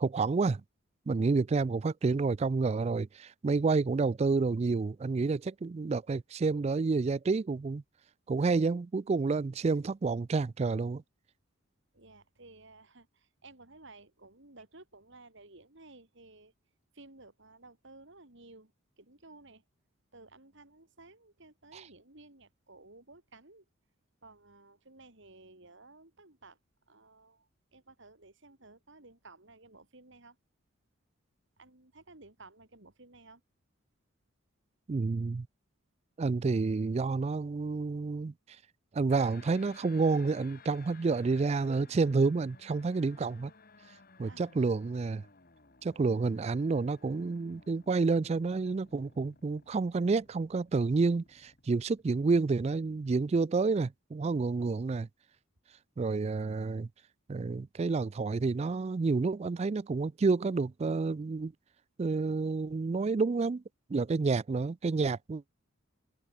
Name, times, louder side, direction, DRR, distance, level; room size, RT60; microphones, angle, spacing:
voice 1, 0.0-0.6 1.1-7.8 8.3-11.0 21.7-21.8 34.9-35.5 36.2-38.3 38.9-43.5 44.2-45.2 45.8-55.1 56.0-56.9 57.3-61.5 62.0-63.6 63.9-65.4, right 4 dB, 30° right, 0.3 m, -29 dB
voice 2, 11.9-16.5 16.9-18.7 19.0-19.6 20.1-23.6 24.2-26.6 26.9-30.4 31.6-33.4 44.2-44.5, right 2 dB, 60° right, 3.0 m, -55 dB
sound 1, 39.1-53.1, left 5 dB, 45° left, 2.0 m, -58 dB
open air
head